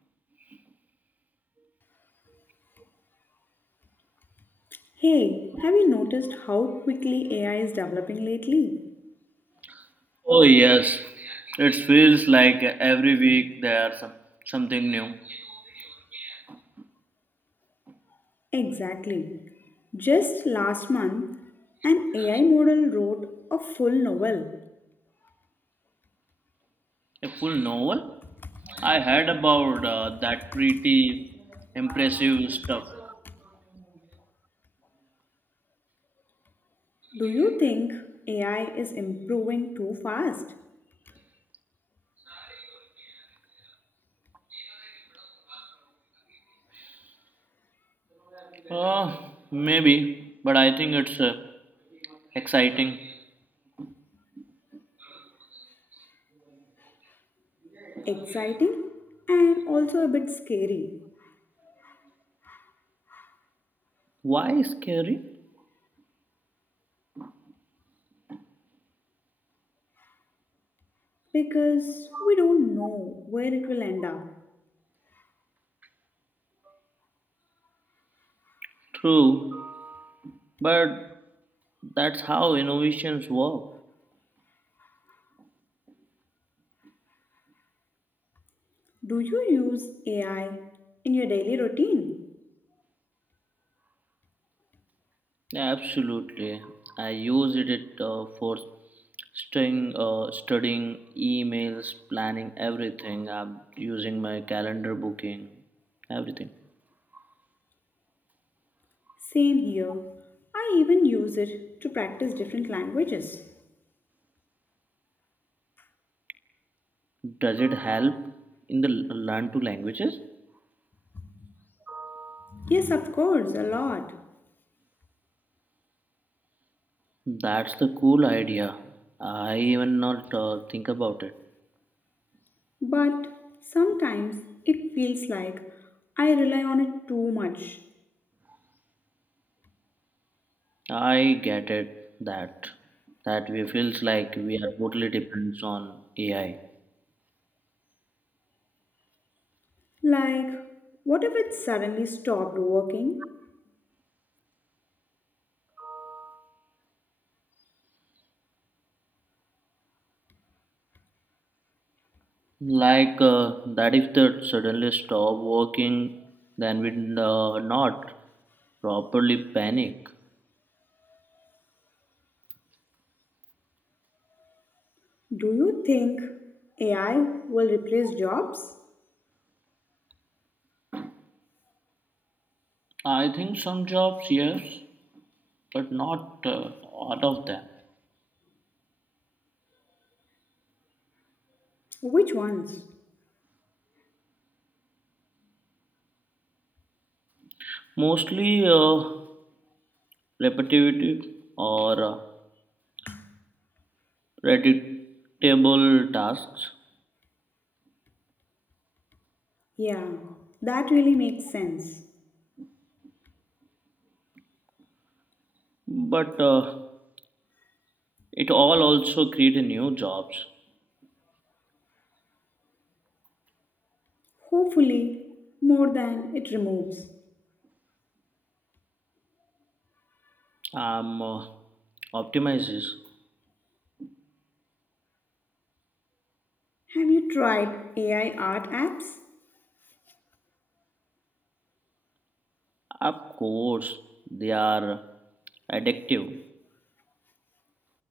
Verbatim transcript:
Hey, have you noticed how quickly A I is developing lately? Oh yes, it feels like every week there's some, something new. Exactly. Just last month, an A I model wrote a full novel. A full novel? I heard about uh, that pretty impressive stuff. Do you think A I is improving too fast? Uh, maybe, but I think it's uh, exciting. Exciting and also a bit scary. Why scary? Because we don't know where it will end up. True, but that's how innovations work. Do you use A I in your daily routine? Absolutely, I use it uh, for staying, uh, studying emails, planning everything. I'm using my calendar booking, everything. Same here. I even use it to practice different languages. Does it help in the l- learn two languages? Yes, of course, a lot. That's the cool idea. I even not uh, think about it. But sometimes it feels like I rely on it too much. I get it that that we feels like we are totally depends on A I. Like, what if it suddenly stopped working? Like uh, that if the suddenly stop working, then we uh, not properly panic. Do you think A I will replace jobs? I think some jobs yes, but not uh, all of them. Which ones? Mostly uh, repetitive or uh, predictable tasks. Yeah, that really makes sense. But uh, it all also create a new jobs. Hopefully, more than it removes. Um, uh, optimizes. Have you tried A I art apps? Of course, they are addictive.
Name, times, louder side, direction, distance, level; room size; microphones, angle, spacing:
voice 1, 5.0-8.8 18.5-19.3 19.9-21.3 21.8-24.5 28.8-28.9 37.1-40.5 58.1-58.9 59.3-60.9 62.5-62.6 63.1-63.2 71.3-74.2 89.0-90.7 91.0-92.2 109.3-110.1 110.5-113.4 122.5-124.1 132.8-133.3 133.7-135.6 136.2-137.8 150.0-150.6 151.1-153.2 175.3-176.3 176.8-178.6 192.0-192.8 203.1-203.2 209.8-210.3 210.6-211.9 224.5-225.2 225.6-227.0 236.9-239.1, left 4 dB, 40° left, 3.1 m, -25 dB
voice 2, 10.2-14.1 14.5-16.6 22.2-22.3 27.2-28.1 28.7-31.3 31.7-33.2 37.2-37.3 42.3-43.3 44.5-45.7 46.7-47.0 48.3-51.5 52.3-53.2 53.8-53.9 55.0-55.2 55.5-55.7 57.7-58.6 64.2-65.3 67.2-67.3 68.3-68.4 72.1-72.3 78.9-80.1 80.6-81.0 82.0-83.7 95.5-98.6 99.3-105.5 106.1-106.5 117.2-118.3 118.7-120.2 121.9-122.5 127.3-128.8 129.2-131.3 140.9-141.9 142.2-142.7 143.2-146.6 155.8-156.4 162.6-166.1 166.6-168.1 168.8-170.0 180.9-181.1 183.0-184.8 185.7-187.6 197.6-199.2 200.4-201.3 201.6-202.2 203.0-203.1 204.4-205.0 205.4-206.7 215.9-216.9 218.4-220.5 230.6-231.5 232.1-233.0 234.0-234.1 243.0-244.0 244.3-245.0 245.7-246.4, right 3 dB, 30° right, 1.6 m, -24 dB
26.5 x 21.5 x 9.5 m
cardioid pair, 60°, 5 cm